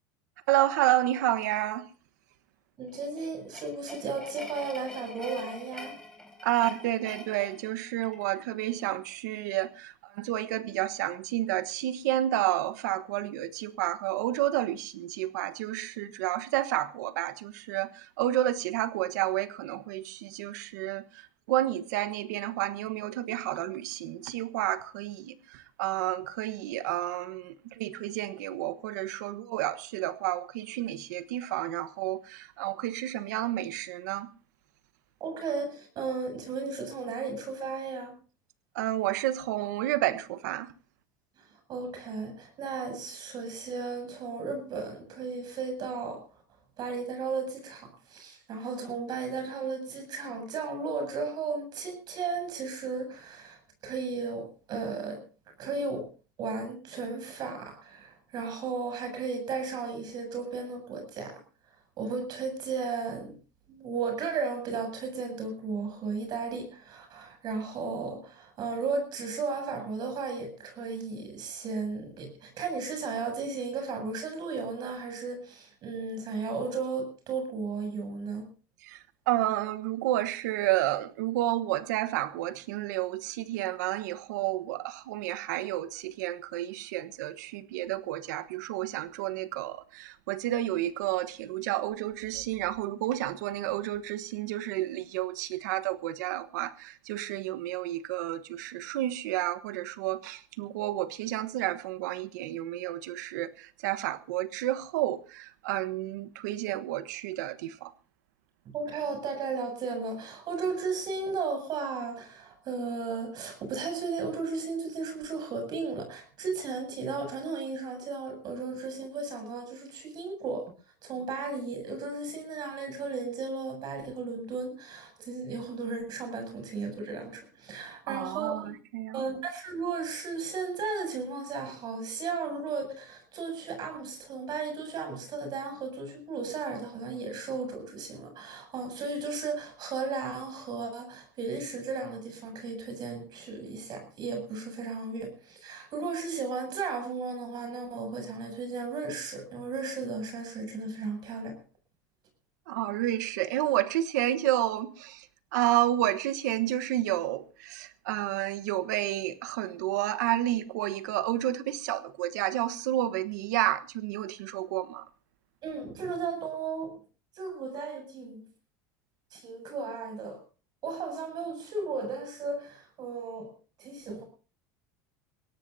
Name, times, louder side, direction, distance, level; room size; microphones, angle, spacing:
voice 1, 0.5-1.9 6.4-34.3 38.7-40.7 78.8-107.9 128.1-129.3 152.7-155.3 155.5-165.1, right 14 dB, 80° right, 1.3 m, -30 dB
voice 2, 2.8-6.0 35.2-38.1 41.4-46.2 46.8-55.2 55.6-56.1 56.4-61.4 62.0-63.3 63.7-78.5 108.6-120.7 121.0-128.7 129.1-151.5 165.6-166.9 167.3-168.4 169.3-170.4 170.8-173.5 173.8-174.2, right 4 dB, 45° right, 7.7 m, -35 dB
sound 1, 2.9-8.4, left 2 dB, 5° left, 4.1 m, -45 dB
23.0 x 17.5 x 2.8 m
supercardioid pair, 105°, 9 cm